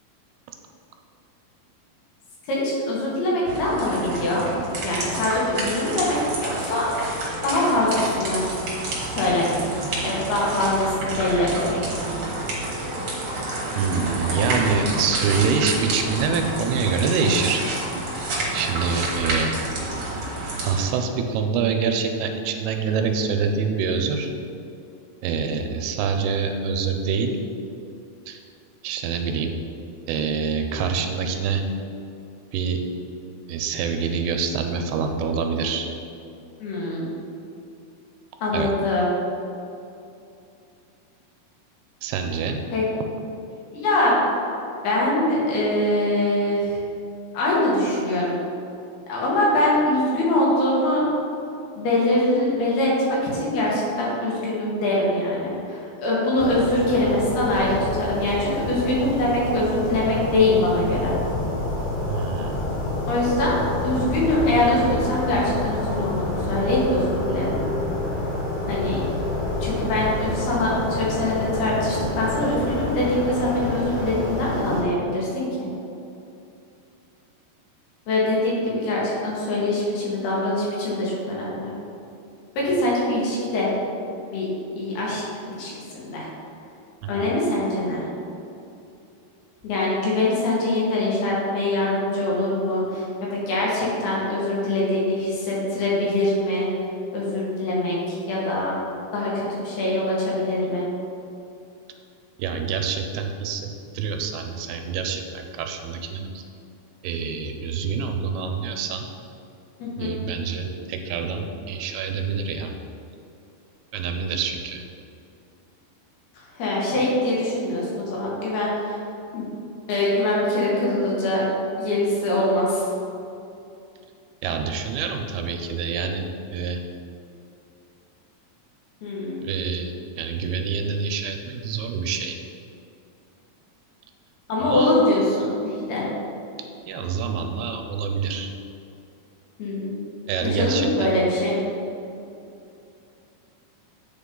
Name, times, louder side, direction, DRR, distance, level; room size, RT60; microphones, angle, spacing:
voice 1, 2.5-4.5 4.8-6.9 7.4-8.4 9.1-12.1 36.6-37.1 38.4-39.2 42.7-42.8 43.7-44.2 44.8-46.8 47.3-48.4 49.1-51.0 51.8-61.1 63.1-67.6 68.7-69.0 69.6-75.7 78.1-81.7 82.6-83.7 84.3-86.3 87.1-88.0 89.6-96.7 97.1-98.7 99.1-100.9 109.8-110.1 116.6-119.0 119.3-119.5 119.9-121.4 121.8-122.9 129.0-129.5 134.5-136.1 139.6-140.0 140.4-141.6, left 1 dB, 80° left, -5 dB, 3.5 m, -23 dB
sound 1, 3.4-20.8, right 2 dB, 60° right, 1.4 m, -29 dB
voice 2, 13.8-17.6 18.5-19.5 20.6-24.3 25.2-27.3 28.3-28.4 28.8-29.5 30.1-31.6 32.5-32.8 33.5-35.9 38.5-38.7 42.0-42.6 62.1-62.6 87.2-87.3 102.4-106.4 107.0-109.1 110.0-112.7 113.9-114.8 124.4-126.2 126.5-126.8 129.4-132.4 134.6-134.9 136.9-138.5 140.3-141.1, right 5 dB, 85° right, 5 dB, 2.5 m, -26 dB
sound 2, 56.4-74.8, left 2 dB, 50° left, 1.9 m, -28 dB
9.1 x 4.2 x 3.7 m, 2.7 s
omnidirectional pair, 4.5 m